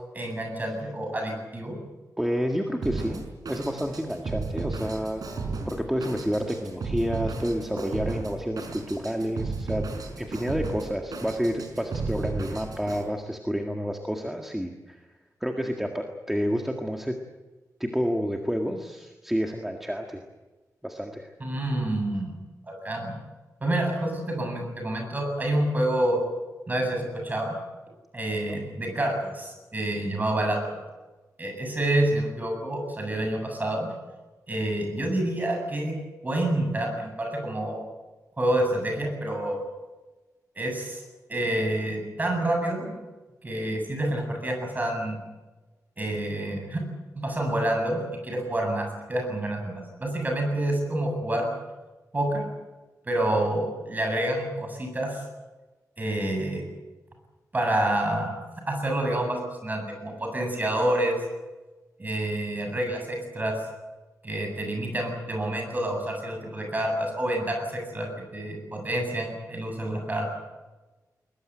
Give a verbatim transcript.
enganchante o adictivo? Pues yo creo que sí, es bastante enganchante, o sea, porque puedes investigar tecnologías, puedes desarrollar innovaciones culturales, o sea, infinidad de cosas. Vas a ir, vas explorando el mapa, vas descubriendo nuevas cosas y creo que si te, apa- te gusta como ese tipo de juegos, sí es enganchante, bastante. Mmm, bacán. Pues mira, justo te, com- te comento, hay un juego, no sé si has escuchado, eh, de cartas, eh, llamado Balatro. Eh, ese, si no me equivoco, salió el año pasado. Eh, yo diría que cuenta en parte como juego de estrategia, pero es eh, tan rápido que sientes que las partidas pasan, eh, pasan volando y quieres jugar más, quedas con ganas de más. Básicamente es como jugar póker, pero le agregan cositas eh, para hacerlo, digamos, más emocionante, como potenciadores, eh, reglas extras que te limitan de momento a usar ciertos tipos de cartas, o ventajas extras que te potencian el uso de una carta.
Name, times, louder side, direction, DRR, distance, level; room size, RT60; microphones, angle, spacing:
voice 1, 0.1-1.8 21.4-22.3 22.7-23.1 23.6-26.3 26.7-27.6 28.1-30.8 31.4-33.9 34.5-36.0 36.2-37.8 38.4-39.6 40.5-41.0 41.3-43.0 43.4-45.2 46.0-46.8 47.1-51.5 52.1-52.5 53.1-55.2 56.0-56.6 57.5-58.3 58.7-61.1 62.0-63.6 64.2-70.3, right 1 dB, 25° right, 3 dB, 8.0 m, -28 dB
voice 2, 2.2-5.2 5.7-9.9 10.2-15.0 15.4-17.2 17.8-20.2 20.8-21.3 28.5-28.6, equal, 5° right, 2 dB, 1.8 m, -29 dB
Drum kit, 2.8-13.0, right 3 dB, 75° right, 5.2 m, -34 dB
21.5 x 21.5 x 9.1 m, 1.2 s
wide cardioid pair, 170°, 6 cm